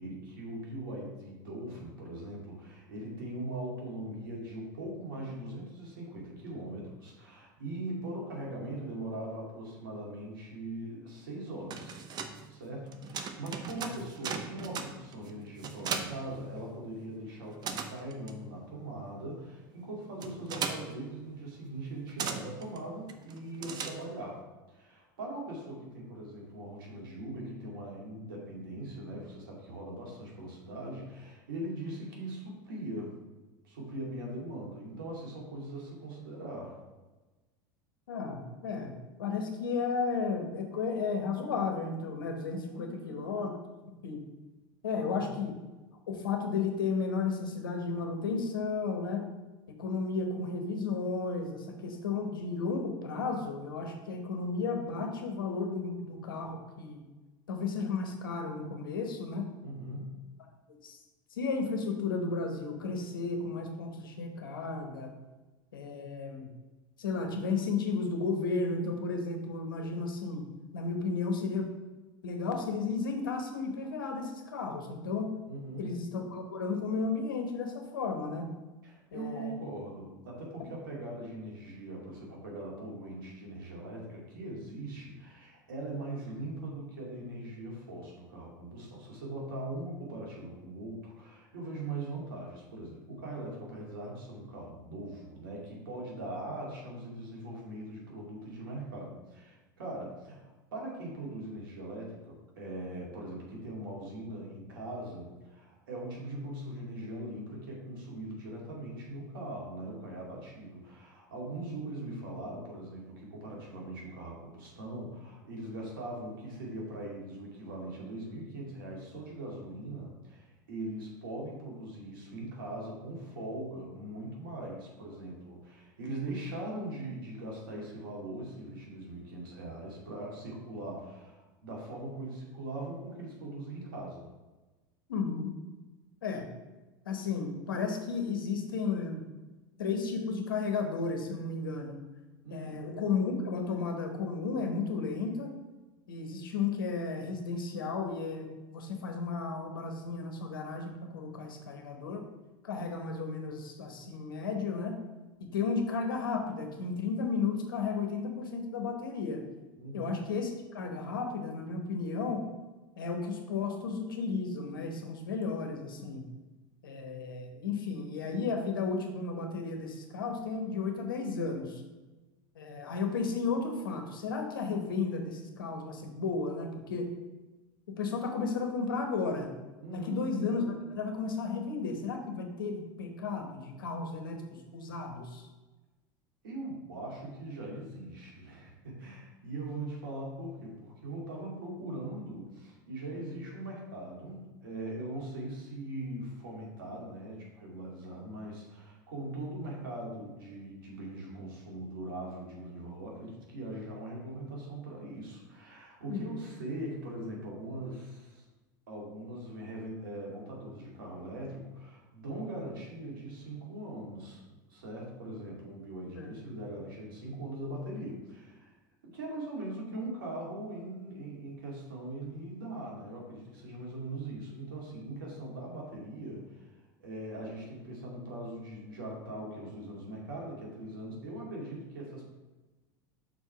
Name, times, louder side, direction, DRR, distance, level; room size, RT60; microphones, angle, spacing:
voice 1, 0.0-12.0 12.5-24.4 24.7-33.2 33.6-36.8 42.7-43.3 45.1-45.3 59.6-60.2 75.5-76.0 78.8-134.3 142.4-142.8 159.8-160.0 179.8-180.2 186.4-208.4 208.9-214.4 214.7-218.7 219.0-226.7 227.0-232.2, right 1 dB, 85° right, -2 dB, 2.4 m, -41 dB
sound 1, 11.5-17.1 17.3-24.4, right 6 dB, 40° right, 0.8 m, -40 dB
voice 2, 38.1-43.5 44.0-44.2 44.8-45.6 46.1-49.2 49.8-57.0 57.5-59.4 60.8-61.0 61.3-65.1 65.7-66.5 67.0-70.4 70.7-71.7 72.2-75.3 75.8-78.5 79.1-79.7 135.1-135.5 136.2-136.5 137.0-139.2 139.8-142.0 142.5-145.5 146.1-152.2 152.6-155.0 155.5-159.4 159.9-162.4 163.0-166.3 166.8-171.8 172.5-177.1 177.9-179.5 179.9-184.4 184.7-185.5 206.1-206.4 216.1-216.3, left 4 dB, 90° left, 5 dB, 1.2 m, -33 dB
6.0 x 4.7 x 5.7 m, 1.2 s
hypercardioid pair, 90°, 11 cm